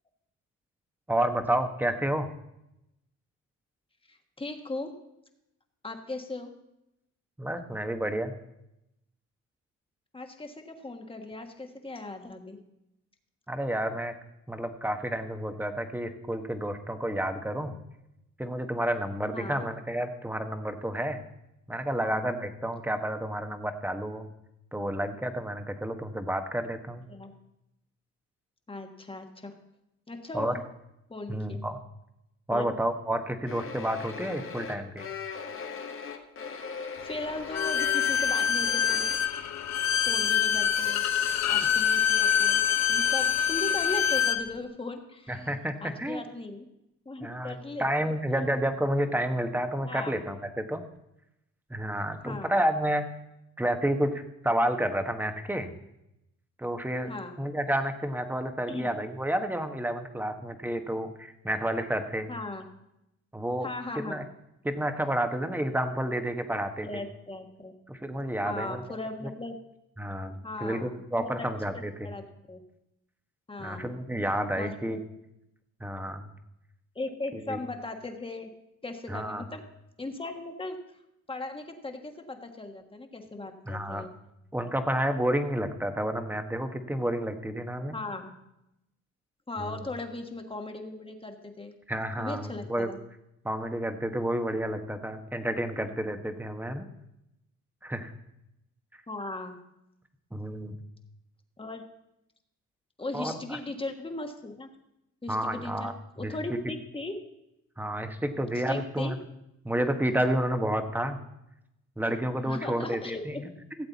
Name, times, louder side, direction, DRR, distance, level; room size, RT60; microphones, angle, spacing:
voice 1, 1.1-2.3 7.4-8.3 13.5-14.1 14.5-17.7 18.4-21.2 21.7-24.3 24.7-27.1 30.3-30.5 31.3-31.7 32.5-35.1 45.3-46.2 47.2-50.8 51.7-53.0 53.6-55.7 56.6-57.1 57.4-62.3 63.3-63.7 63.9-64.2 64.6-67.0 67.9-68.8 69.2-69.3 70.0-72.1 73.6-75.0 75.8-76.3 77.3-77.6 79.1-79.4 83.7-84.1 84.5-87.9 89.6-89.8 91.9-92.9 93.4-96.9 97.8-98.1 98.9-99.0 100.3-100.8 103.1-103.6 105.3-105.9 106.2-106.4 107.8-109.2 109.6-111.2 112.0-113.5, right 1 dB, 5° right, 7 dB, 1.2 m, -30 dB
voice 2, 4.1-4.9 5.8-6.5 10.1-12.6 19.3-19.7 22.0-22.2 27.1-27.3 28.7-29.5 30.1-30.6 31.1-31.6 32.5-32.7 37.0-39.1 40.0-41.0 41.5-45.5 45.8-46.7 47.0-48.1 49.9-50.2 52.2-52.6 57.1-57.4 58.7-58.9 62.3-62.7 63.6-64.2 66.8-67.7 68.4-69.5 70.4-71.5 71.7-72.6 73.5-73.9 74.6-75.0 76.9-78.5 78.8-79.6 80.0-80.8 81.3-84.1 87.9-88.3 89.5-91.7 92.2-93.0 99.1-99.6 101.6-101.8 103.0-104.7 105.2-105.9 106.2-107.2 108.5-109.1 112.4-113.4, left 2 dB, 20° left, 5 dB, 1.4 m, -38 dB
sound 1, 33.5-39.2, left 6 dB, 45° left, 1.2 m, -39 dB
Bowed string instrument, 37.5-44.4, left 9 dB, 60° left, 0.8 m, -25 dB
16.0 x 7.9 x 4.1 m, 0.86 s
cardioid pair, 90°, 30 cm